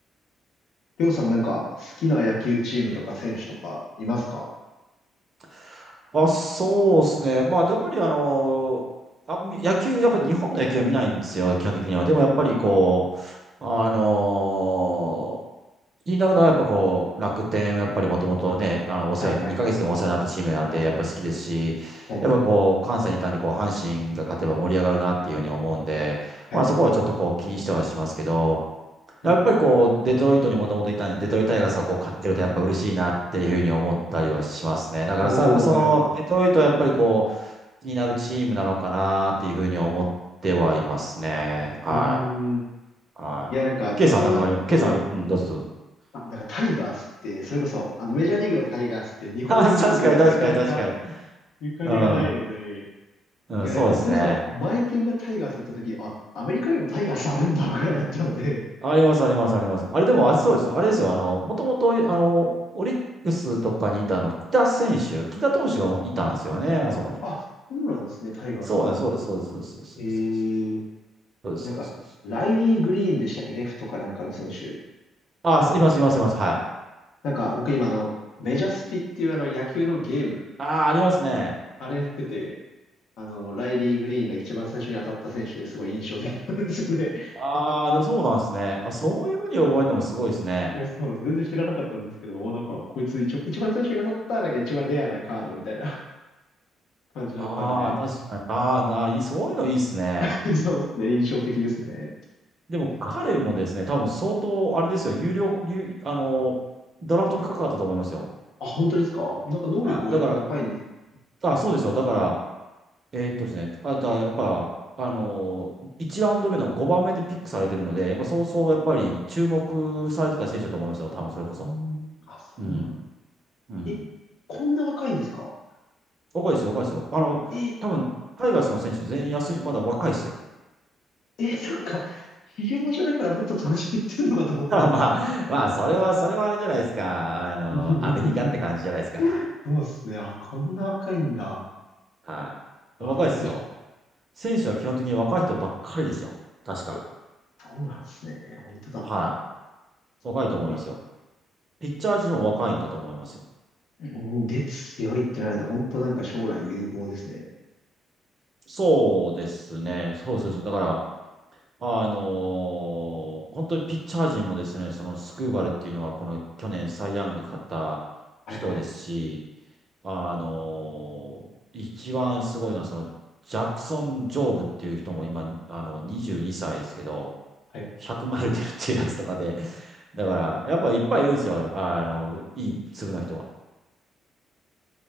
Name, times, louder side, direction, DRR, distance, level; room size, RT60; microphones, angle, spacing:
voice 1, 1.0-4.5 19.2-19.7 22.1-22.2 26.5-26.7 29.2-29.3 35.2-36.0 41.9-42.6 43.5-44.4 44.7-44.9 46.1-50.8 51.6-52.8 53.6-58.6 67.2-67.4 67.7-68.9 70.0-70.8 71.6-71.8 72.2-74.7 77.2-78.1 78.4-80.4 81.8-82.5 83.2-87.3 90.7-96.0 97.1-97.9 100.2-102.1 108.6-110.2 110.5-110.8 121.5-122.4 122.7-122.9 123.9-124.0 124.5-125.5 127.5-127.7 131.4-132.2 132.6-135.0 137.7-138.5 139.2-141.6 143.0-143.1 147.6-149.0 150.6-150.8 154.0-157.4 168.5-168.8 177.7-177.9, left 1 dB, 80° left, -3 dB, 0.6 m, -27 dB
voice 2, 5.5-8.8 9.3-15.4 16.1-28.6 29.2-37.5 37.8-40.0 40.4-42.2 43.2-43.5 44.0-45.6 49.5-50.9 51.8-52.3 53.5-54.4 58.8-67.2 68.6-69.9 71.4-71.8 75.4-76.6 80.6-81.5 87.4-90.7 97.4-100.3 102.7-106.5 107.0-108.3 109.8-110.4 111.4-112.4 113.1-114.7 115.0-115.7 116.0-121.7 122.6-122.9 123.7-124.0 126.3-127.4 127.8-128.1 128.4-130.4 134.7-139.2 142.3-142.5 143.0-143.6 144.4-146.3 146.7-147.0 149.0-149.3 150.2-151.0 151.8-153.3 158.7-161.0 161.8-168.0 168.6-169.4 170.0-171.4 171.7-173.1 173.5-177.3 178.0-183.5, right 1 dB, 40° right, -1 dB, 0.5 m, -24 dB
2.2 x 2.1 x 3.2 m, 1.0 s
cardioid pair, 90°, 0 cm